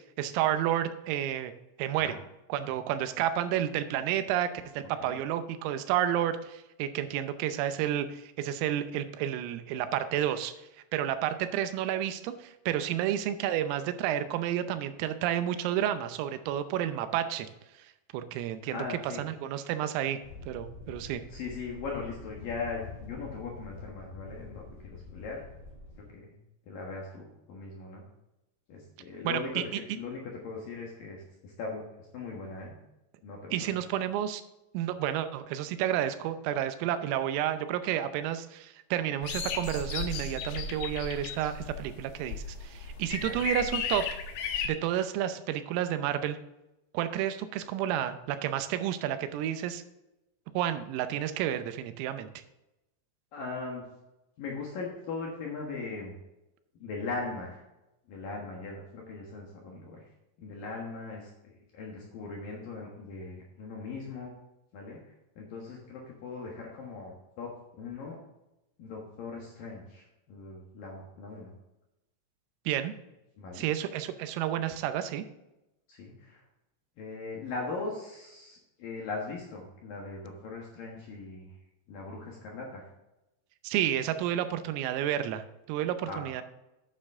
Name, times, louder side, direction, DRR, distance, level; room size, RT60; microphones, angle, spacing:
voice 1, 0.2-1.5 1.8-2.2 2.5-10.5 10.9-17.5 18.1-20.2 20.5-21.2 29.2-29.6 33.5-34.4 34.7-44.1 44.6-46.4 46.9-49.8 50.5-52.3 72.7-72.9 73.5-75.2 83.6-86.4, right 11 dB, 90° right, 10 dB, 3.5 m, -30 dB
voice 2, 18.6-19.2 21.3-24.6 24.9-25.4 25.9-26.4 26.7-28.0 28.7-31.8 32.1-32.8 33.2-33.5 43.2-43.4 53.3-53.8 54.4-56.1 56.8-57.6 58.1-60.0 60.4-64.3 64.7-65.0 65.4-68.2 68.8-71.5 73.4-73.7 75.9-76.4 77.0-81.5 81.9-82.9 86.1-86.2, left 3 dB, 65° left, -1 dB, 2.3 m, -39 dB
sound 1, 20.2-26.1, left 4 dB, 30° left, 4.4 m, -46 dB
sound 2, 39.2-44.7, left 6 dB, 90° left, 2.1 m, -35 dB
9.6 x 8.8 x 3.6 m, 0.93 s
omnidirectional pair, 5.9 m